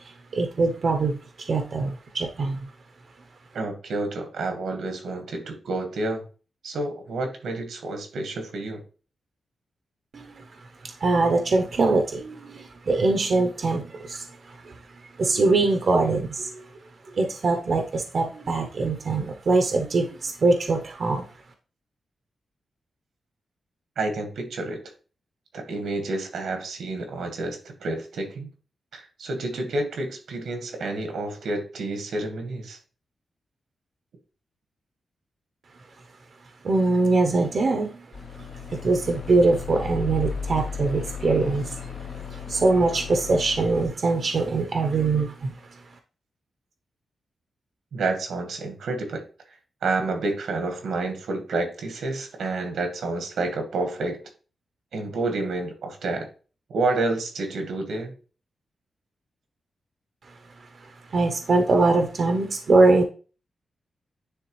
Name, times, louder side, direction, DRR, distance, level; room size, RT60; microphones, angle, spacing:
voice 1, 0.0-2.7 10.1-10.5 10.8-14.7 15.2-16.6 17.1-21.3 36.6-38.1 38.4-45.5 60.8-63.0, right 3 dB, 50° right, 5 dB, 0.7 m, -23 dB
voice 2, 3.5-6.3 6.6-8.8 24.0-24.8 25.5-28.5 28.9-32.8 47.9-49.2 49.8-54.2 54.9-56.3 56.7-58.1, right 2 dB, 90° right, 6 dB, 1.5 m, -29 dB
sound 1, 38.1-43.9, left 6 dB, 55° left, 0.6 m, -35 dB
9.8 x 3.3 x 3.1 m, 0.37 s
wide cardioid pair, 120°, 0 cm